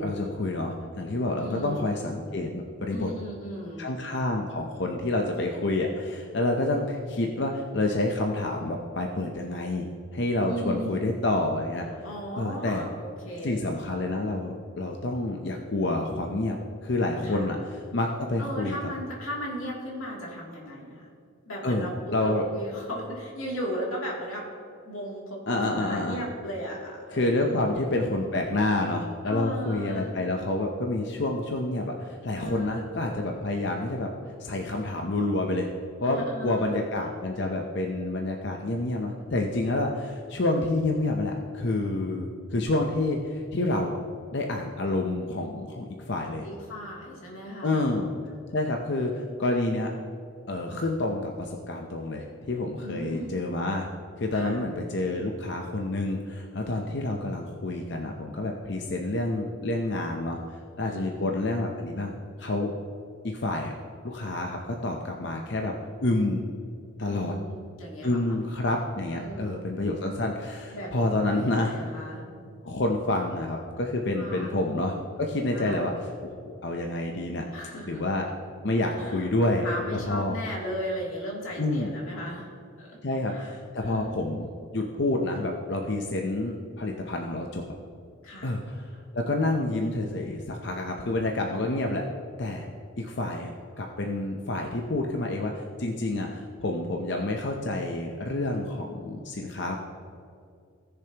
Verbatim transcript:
เราจะคุยเนาะ อย่างที่บอกเราก็ต้องคอยสังเกตแบบบริบทอืม ๆ ข้าง ๆ ของคนที่เราจะไปคุยอะ แล้วเราก็ต้องคิดว่า เราจะใช้คำถามแบบปลายเปิดยังไง ให้เราชวนคุยได้ต่อ อย่างเงี้ย อ๋อ เออ แต่โอเค สิ่งสำคัญเลยนะ เรา เราต้องอย่ากลัวความเงียบ คือหลายคค่ะ นน่ะมักเอาไปเออ ถ้ามคุยกัับ น ถ้ามันเงียบขึ้นมาจะทำยังไงอะ? แบบเเออ หมือนเรา เรา เราคุยกับเขา อยู่ ๆ แล้วก็แบบเหมือนกับวง ค บอา ทสนทนาเงียบๆ ๆ ๆ เลยอะ ๆ คือด้วยความที่เป็นคนแปลกหน้าเนาะ แล้เวเราคุยอะไรออ ไป แล้วเขาแบบก็มีช่วง ช่วงเงียบอะ หลายคนนะก็อาจจะแบบพยายามที่จะแบบใส่คำถามรัว ๆ ไปเลย เพราะเอว่ากลัวอ ๆ ๆ บรรยากาศมันจะแบบเป็นบรรยากาศเงียบ ๆ เนาะ แต่จริง ๆ แล้วอะ ช่วงที่เงียบ ๆ นั่นแหละ คือ คือช่วงที่ ที่เราอะได้อ่านอารมณ์ของ ของอีกฝ่ายเลย อีกฝ่ายใช่ไหมคเอะ? อ ใช่ครับ คือกรณีเนี้ย เอ่อ ขึ้นตรงกับประสบการณ์ตรงเลย ที่ผมเคยอืม เจอมา คือตอคนน่นั้นะ เหมือนไปเจอลูกค้าคนหนึ่ง แล้วตอนที่เรากำลังคุยกันน่ะ ผมก็แบบพรีเซนต์เรื่อง เรื่องงานเนาะ แล้วอาจจะมีปนเรื่องแบบอันนี้บ้าง เขา อีกฝ่ายอะ ลูกค้าอะครับก็ตอบกลับมาแค่แบบ "อืม" ตลอด อืม อย่างเงี้ย "อืม ครับ" อย่างเงี้ย เออ เป็นประโยคสั้น ๆ พแบบอตอนนั้นนะ ยังไงอะคะ? คนฟังอะครับ ก็คือเป็น ค่เป็นะ ผมเนาะ ก็คิดในคใจ่แหละว่า ะ "โอ้โฮ เอายังไงดีเนี่ย หรือว่าไม่อยากคุยด้วย" ลูกค้าไแมต่พอ ชอบแน่เลย อะไรอย่างงี้ เริ่มใจอืม เสียแล้วไหมคะ? ใช่ครับ แต่พอผมหยุดพูดนะ แบบเราพรีเซนต์ผลิตภัณฑ์ของเราจบอะ ค่เอะ อ แล้วก็นั่งยิ้มเฉย ๆ สักพักอะครับ คือบรรยากาศมันก็เงียบแหละ แต่อีกฝ่ายอะกลับเป็นฝ่ายที่พูดขึ้นมาเองว่า "จริง ๆ อะ ผม ผมยังไม่เข้าใจเรื่องของสินค้า"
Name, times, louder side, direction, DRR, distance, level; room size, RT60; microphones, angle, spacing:
voice 1, 0.0-3.1 3.8-9.9 10.1-11.9 12.4-12.8 13.4-16.6 16.8-18.8 21.6-22.5 25.5-26.2 27.1-34.1 34.4-35.7 36.0-44.0 44.3-46.4 47.6-48.1 48.5-49.9 50.5-53.9 54.2-60.4 60.8-62.1 62.4-62.7 63.2-63.7 64.0-65.7 66.0-66.4 67.0-67.3 68.0-71.7 72.6-75.9 76.2-77.4 77.9-78.3 78.6-79.7 79.9-80.4 81.6-81.9 83.0-87.6 88.4-92.0 92.4-92.7 93.0-93.5 93.8-99.8, left 2 dB, 55° left, 2 dB, 0.7 m, -28 dB
voice 2, 1.4-1.9 2.9-3.8 10.5-11.0 12.0-13.6 17.2-17.5 18.4-21.1 21.4-24.5 24.8-27.9 29.2-30.2 32.3-32.8 36.0-36.8 46.2-47.9 52.8-53.3 54.3-54.6 60.8-61.3 67.1-68.4 69.1-69.6 70.7-72.2 74.1-74.5 75.5-75.9 77.5-78.0 79.0-82.5 82.8-82.9 83.3-83.5 83.8-84.2 88.2-88.5, equal, 85° left, -3 dB, 2.8 m, -36 dB
18.0 x 6.9 x 3.0 m, 2.4 s
head